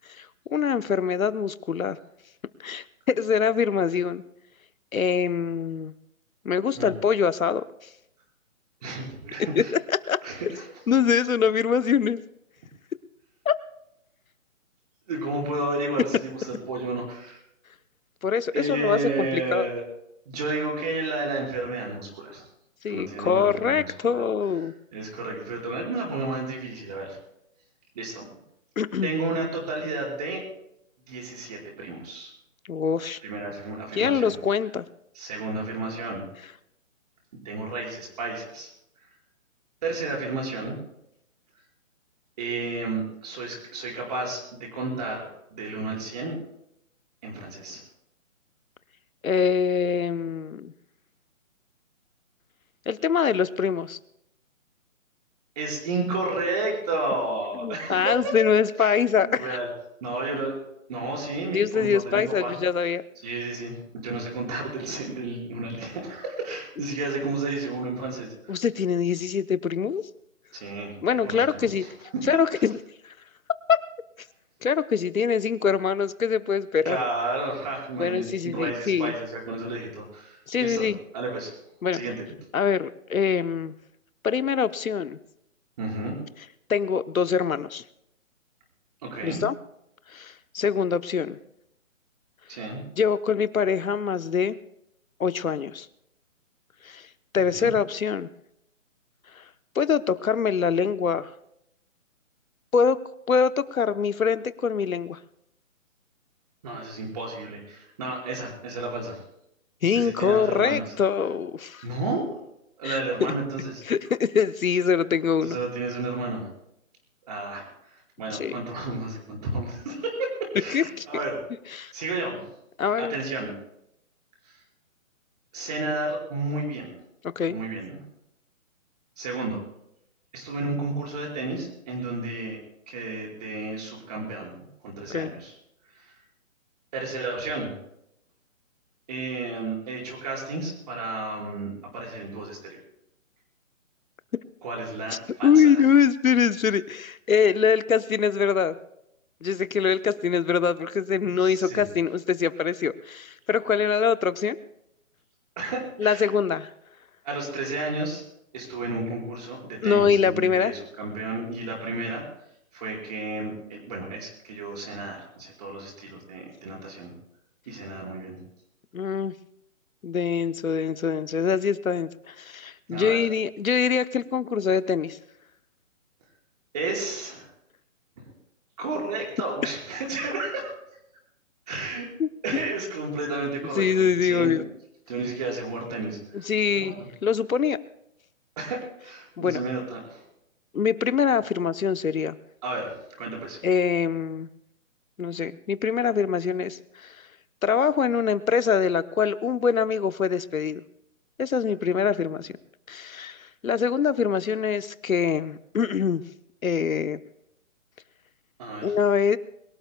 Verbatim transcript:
Una enfermedad muscular. Tercera afirmación. Em, me gusta el pollo asado. No sé, son afirmaciones. ¿Y cómo puedo averiguar si me gusta el pollo o no? Por eso, eso lo hace complicado. Eh, yo digo que la de la enfermedad muscular. Sí, correcto. Es correcto, pero también me la pongo más difícil, a ver. Listo. Tengo una totalidad de diecisiete primos. Uf. Primera afirmación. ¿Quién los cuenta? Segunda afirmación. Tengo raíces paisas. Tercera afirmación. Eh, soy, soy capaz de contar del uno al cien en francés. Eh, el tema de los primos. Es incorrecto. Ah, usted no es paisa. No, yo no, sí. ¿Y usted sí es paisa? Yo ya sabía. Sí, sí, sí. Yo no sé contar del cien del uno al cien. Ni siquiera sé cómo se dice uno en francés. ¿Usted tiene diecisiete primos? Sí. Bueno, claro que sí. Claro que sí. Claro que sí, tiene cinco hermanos. ¿Qué se puede esperar? Claro. Bueno, sí, sí, sí. Sí, sí, sí, sí. Dale, pues. Bueno, siguiente. A ver, eh, primera opción. Uh-huh. Tengo dos hermanos. Okay. ¿Listo? Segunda opción. Sí. Llevo con mi pareja más de ocho años. Tercera uh-huh. opción. Puedo tocarme la lengua. Puedo, puedo tocar mi frente con mi lengua. No, eso es imposible. No, esa, esa es la falsa. Incorrecto. ¿No? La del hermano, entonces. Sí, solo tengo uno. Solo tienes un hermano. Ah, bueno, sí. ¿Cuánto vamos? ¿Cuánto vamos? A ver, sigo yo. A ver. Atención. Sé nadar muy bien. Ok. Muy bien. Segundo, estuve en un concurso de tenis en donde quedé de subcampeón con trece okay. años. Tercera opción. Eh, he hecho castings para um, aparecer en Dúos Estéreo. ¿Cuál es la falsa? Uy, no, espere, espere. Eh, lo del casting es verdad. Yo sé que lo del casting es verdad porque usted no hizo sí. casting, usted sí apareció. Pero ¿cuál era la otra opción? La segunda. A los trece años estuve en un concurso de tenis. No, ¿y la primera? Subcampeón, y la primera fue que, eh, bueno, es que yo sé nadar, sé todos los estilos de, de natación y sé nadar muy bien. Mm, denso, denso, denso. Esa sí está densa. Yo diría, yo diría que el concurso de tenis. Es correcto. Es completamente correcto. Sí, sí, sí, sí, obvio. Yo ni siquiera sé jugar tenis. Sí, no. Lo suponía. Bueno, mi primera afirmación sería. A ver, cuéntame. Eh, no sé, mi primera afirmación es. Trabajo en una empresa de la cual un buen amigo fue despedido. Esa es mi primera afirmación. La segunda afirmación es que eh, una vez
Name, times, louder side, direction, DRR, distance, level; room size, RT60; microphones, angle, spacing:
voice 1, 0.5-2.0 2.6-4.2 4.9-5.9 6.4-7.6 9.6-9.7 9.9-10.2 10.9-12.2 13.4-13.6 18.2-19.7 22.8-24.7 28.8-29.1 32.7-33.2 33.9-34.8 49.2-50.7 52.9-54.0 57.6-59.6 61.5-63.0 68.5-70.0 71.0-71.8 72.3-72.8 73.0-73.1 73.7-73.8 74.6-77.0 78.0-79.1 80.5-81.0 81.8-82.0 82.5-83.7 84.2-85.2 86.7-87.8 89.2-89.5 90.1-91.4 93.0-94.6 95.2-95.9 96.8-97.1 97.3-98.3 99.4-99.5 99.7-101.3 102.7-103.0 103.3-105.2 109.8-111.9 112.8-113.0 113.9-115.6 118.3-118.6 120.7-121.0 121.7-121.9 122.8-123.2 127.4-127.6 135.1-135.3 145.4-148.8 149.4-154.6 156.0-156.7 159.8-160.7 168.9-169.3 170.0-175.2 182.2-182.3 183.8-184.6 186.3-186.9 187.2-187.8 189.4-189.6 190.7-192.4 193.6-194.5 195.2-197.2 197.6-200.8 201.4-202.5 202.9-206.2 206.6-207.2 208.8-209.4, left 7 dB, 90° left, 14 dB, 1.0 m, -24 dB
voice 2, 8.8-9.7 10.2-10.6 15.1-17.4 18.5-19.8 20.3-22.4 22.9-24.2 24.9-27.2 27.9-28.3 29.0-30.5 31.1-32.3 33.2-34.3 35.1-36.2 37.4-38.7 39.8-40.8 42.4-46.4 47.2-47.8 55.5-58.3 58.8-59.7 60.0-60.6 60.9-62.5 63.2-68.6 70.5-70.9 71.2-71.9 72.5-72.6 76.8-81.5 81.9-82.2 85.8-86.2 89.0-89.4 92.5-92.8 97.4-97.7 106.6-109.2 109.8-110.8 111.8-112.3 112.8-113.8 115.4-116.5 117.3-121.4 121.9-122.5 123.0-123.5 125.5-126.9 127.5-128.0 129.2-129.6 130.3-132.6 132.9-134.5 134.8-135.5 135.9-136.0 136.9-137.7 139.1-142.8 144.6-145.8 151.4-151.8 155.6-156.3 157.2-158.2 158.5-162.3 162.7-167.1 167.7-168.4 172.9-173.2 176.7-177.5 178.8-180.7 181.7-182.1 182.4-184.6 185.1-186.5 186.7-187.1 188.6-190.2 192.6-193.6 208.6-208.9, right 2 dB, 30° right, -1 dB, 4.9 m, -32 dB
23.0 x 19.5 x 2.3 m, 0.77 s
hypercardioid pair, 170°, 40 cm